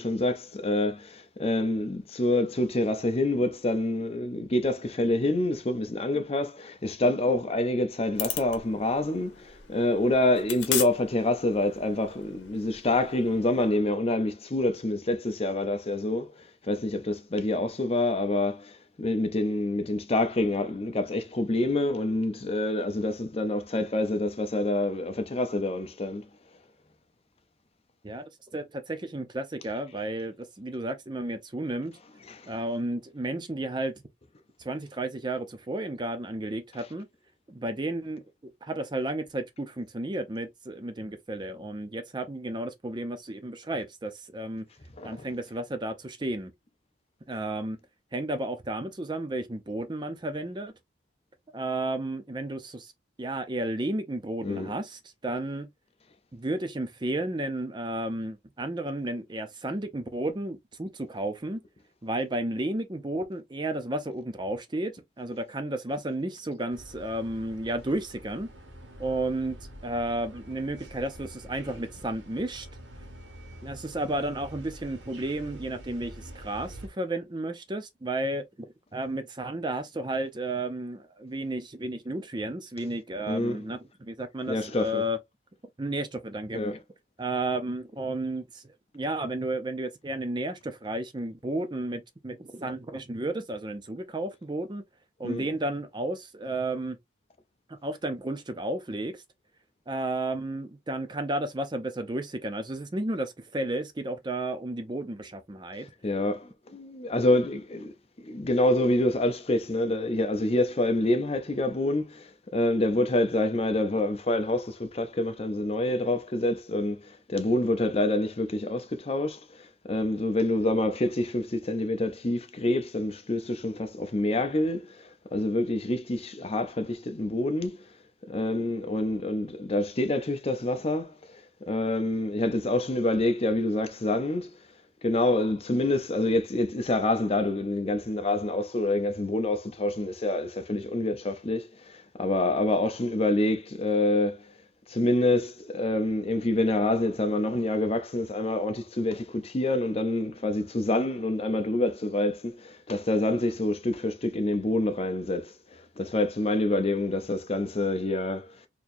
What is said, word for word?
schon sagst, äh, ähm, zur, zur Terrasse hin wird's dann, geht das Gefälle hin, es wird ein bisschen angepasst. Es stand auch einige Zeit Wasser auf dem Rasen äh, oder eben sogar auf der Terrasse, weil es einfach, diese Starkregen im Sommer nehmen ja unheimlich zu, oder zumindest letztes Jahr war das ja so. Ich weiß nicht, ob das bei dir auch so war, aber mit den, mit den Starkregen gab es echt Probleme und äh, also dass dann auch zeitweise das Wasser da auf der Terrasse bei uns stand. Ja, das ist äh, tatsächlich ein Klassiker, weil das, wie du sagst, immer mehr zunimmt. Äh, und Menschen, die halt zwanzig, dreißig Jahre zuvor ihren Garten angelegt hatten, bei denen hat das halt lange Zeit gut funktioniert mit, mit dem Gefälle. Und jetzt haben die genau das Problem, was du eben beschreibst, dass ähm, anfängt das Wasser da zu stehen. Ähm, hängt aber auch damit zusammen, welchen Boden man verwendet. Ähm, wenn du so, ja, eher lehmigen Boden Mhm. hast, dann würde ich empfehlen, einen ähm, anderen, einen eher sandigen Boden zuzukaufen, weil beim lehmigen Boden eher das Wasser oben drauf steht. Also da kann das Wasser nicht so ganz ähm, ja, durchsickern. Und äh, eine Möglichkeit hast du, dass du es einfach mit Sand mischt. Das ist aber dann auch ein bisschen ein Problem, je nachdem, welches Gras du verwenden möchtest, weil äh, mit Sand, da hast du halt ähm, wenig, wenig Nutrients, wenig, ähm, Mhm. na, wie sagt man das? Nährstoffe. Äh, Nährstoffe, danke. Ja. Ähm, und ja, wenn du, wenn du jetzt eher einen nährstoffreichen Boden mit, mit Sand mischen würdest, also einen zugekauften Boden, und Mhm. den dann aus, ähm, auf dein Grundstück auflegst, ähm, dann kann da das Wasser besser durchsickern. Also es ist nicht nur das Gefälle, es geht auch da um die Bodenbeschaffenheit. Ja, also äh, genauso wie du es ansprichst, ne? Da, hier, also hier ist vor allem lehmhaltiger Boden. Ähm, der wird halt, sag ich mal, da war im vorherigen Haus, das wird platt gemacht, haben sie neue draufgesetzt und der Boden wird halt leider nicht wirklich ausgetauscht. Ähm, so wenn du, sag mal, vierzig, fünfzig Zentimeter tief gräbst, dann stößt du schon fast auf Mergel, also wirklich richtig hart verdichteten Boden. Ähm, und, und da steht natürlich das Wasser. Ähm, ich hatte jetzt auch schon überlegt, ja, wie du sagst, Sand. Genau, also zumindest, also jetzt, jetzt ist ja Rasen da, du, den ganzen Rasen auszu oder den ganzen Boden auszutauschen, ist ja, ist ja völlig unwirtschaftlich. Aber, aber auch schon überlegt, äh, zumindest ähm, irgendwie, wenn der Rasen jetzt einmal noch ein Jahr gewachsen ist, einmal ordentlich zu vertikutieren und dann quasi zu sanden und einmal drüber zu walzen, dass der Sand sich so Stück für Stück in den Boden reinsetzt. Das war jetzt so meine Überlegung, dass das Ganze hier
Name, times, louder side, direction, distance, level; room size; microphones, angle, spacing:
voice 1, 0.0-26.3 32.2-32.6 36.8-36.9 45.0-45.2 54.4-54.8 83.3-83.7 84.5-85.0 86.5-86.8 95.2-95.5 105.8-127.8 128.3-131.4 131.7-134.5 135.0-144.5 144.9-158.5, left 1 dB, 30° left, 0.5 m, -27 dB
sound 1, 8.2-13.7, left 9 dB, 70° left, 0.9 m, -37 dB
voice 2, 28.0-31.9 32.5-33.9 34.6-37.1 37.5-38.2 38.6-44.7 45.0-46.5 47.3-47.8 48.1-50.7 51.5-52.9 53.2-55.7 56.3-61.6 62.0-64.9 65.2-68.5 69.0-69.6 69.8-72.7 73.6-78.7 78.9-85.2 85.8-86.6 87.2-88.6 88.9-94.8 95.2-97.0 97.7-99.1 99.9-105.9, right 1 dB, 25° right, 0.5 m, -32 dB
sound 2, 66.7-76.9, right 1 dB, 70° right, 1.4 m, -46 dB
4.2 x 2.9 x 2.6 m
head